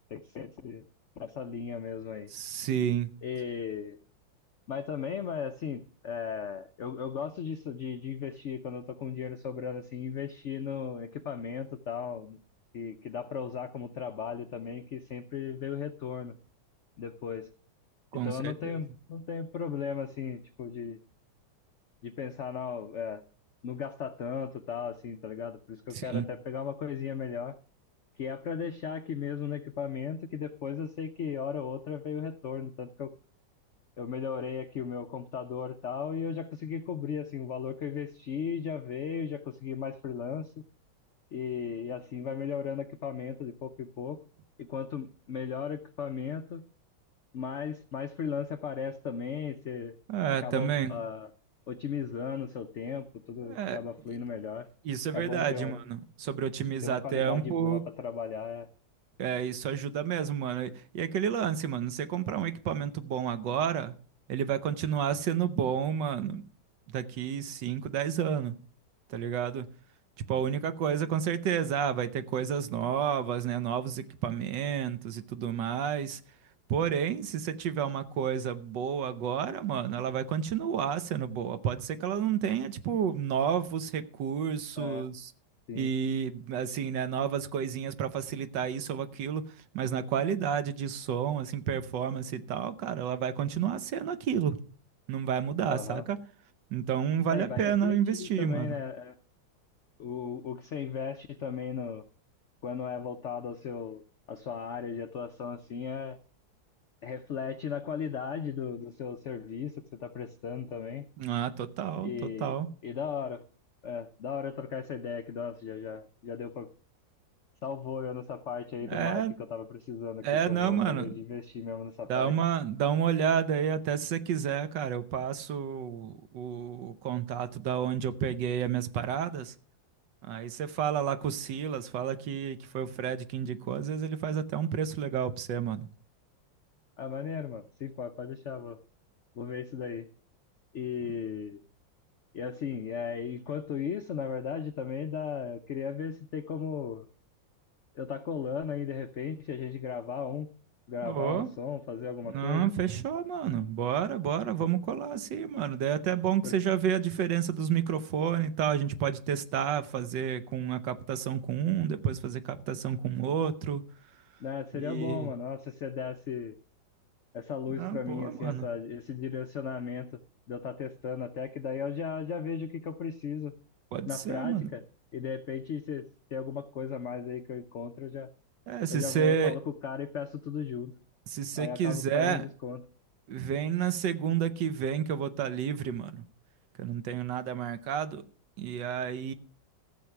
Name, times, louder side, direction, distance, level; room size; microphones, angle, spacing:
voice 1, 0.1-0.8 1.2-2.3 3.2-4.0 4.7-12.4 12.7-16.4 17.0-17.5 18.1-21.0 22.0-23.2 23.6-27.6 28.2-33.1 34.0-40.5 41.3-44.2 44.6-46.6 47.3-49.9 50.3-51.3 51.7-54.7 55.1-55.7 56.8-58.7 84.8-85.1 85.7-85.9 95.6-96.1 97.3-99.1 100.0-102.0 102.6-104.0 104.3-106.2 107.0-111.1 112.0-112.6 112.8-113.4 113.8-116.7 117.6-122.4 137.0-138.8 139.4-140.1 140.7-141.6 142.3-147.1 147.9-150.5 150.9-152.7 156.4-156.5 164.4-166.6 167.3-170.2 170.5-173.5 174.1-174.8 175.1-178.3 178.9-180.9 181.6-182.8, left 7 dB, 90° left, 0.6 m, -36 dB
voice 2, 2.3-3.1 18.1-18.8 25.9-26.2 50.1-51.0 53.4-53.8 54.8-57.8 59.2-63.9 64.3-66.4 66.9-68.5 69.1-69.7 70.3-76.2 76.7-85.3 85.7-89.4 89.7-94.6 95.1-96.2 96.7-98.8 111.2-112.7 118.8-119.3 120.2-121.1 122.1-129.5 130.3-135.9 151.0-151.5 152.2-163.8 164.7-165.3 167.7-168.6 173.9-174.7 178.7-179.6 181.3-182.4 183.3-186.2 186.8-188.2 188.6-189.3, right 8 dB, 70° right, 1.4 m, -30 dB
14.5 x 6.8 x 5.8 m
omnidirectional pair, 2.1 m